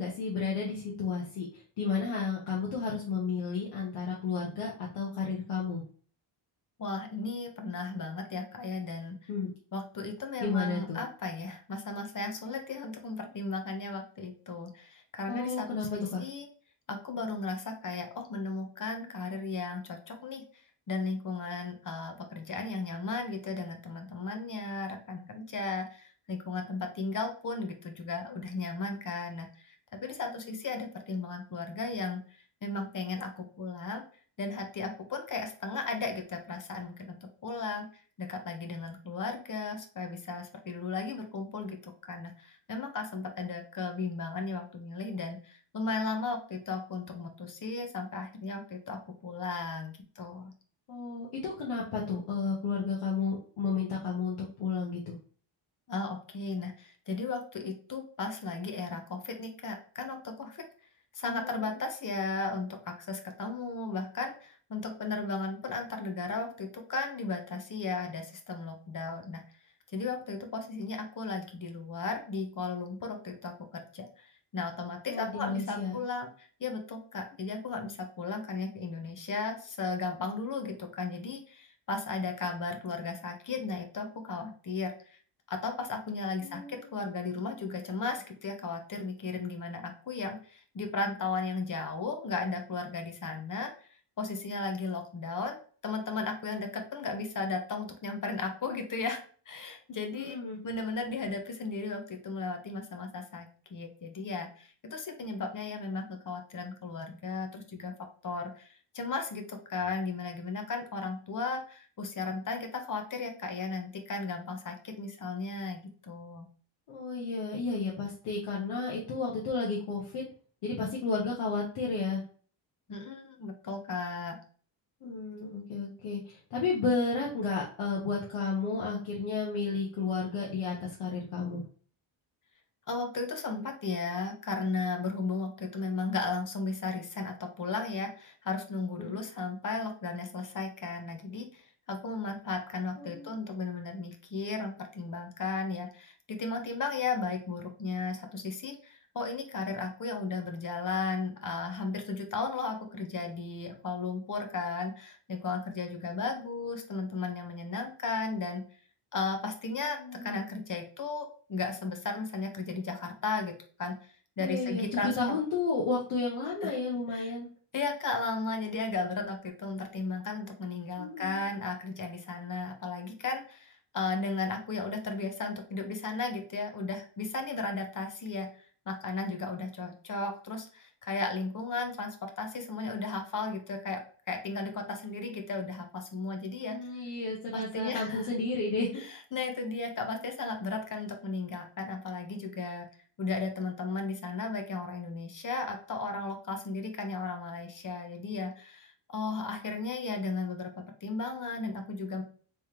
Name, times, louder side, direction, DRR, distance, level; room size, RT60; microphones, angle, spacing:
voice 1, 0.0-1.5 1.8-5.8 9.3-9.5 10.4-11.0 15.3-16.2 30.3-30.6 50.9-55.2 61.3-61.7 75.1-76.0 86.4-86.9 100.1-100.6 116.9-120.2 120.6-122.2 125.0-131.6 139.0-139.2 143.0-143.3 159.8-160.4 164.4-167.5 171.0-171.4 186.6-188.9, left 4 dB, 80° left, -3 dB, 1.0 m, -32 dB
voice 2, 6.8-9.3 9.7-16.5 16.9-20.4 20.9-32.2 32.6-34.0 34.4-37.8 38.2-50.5 55.9-60.6 61.1-69.4 69.9-74.3 74.5-85.2 85.5-93.7 94.2-99.2 99.5-100.4 100.6-107.9 108.2-108.7 108.9-116.5 122.9-124.4 132.9-141.6 141.9-158.6 159.1-164.0 164.4-165.4 166.6-166.7 167.1-167.3 167.7-178.5 178.9-184.0 184.3-186.8 187.5-188.3 189.1-192.9 193.2-202.2, left 4 dB, 40° left, 5 dB, 0.8 m, -35 dB
3.5 x 3.3 x 2.9 m, 0.43 s
wide cardioid pair, 115°, 49 cm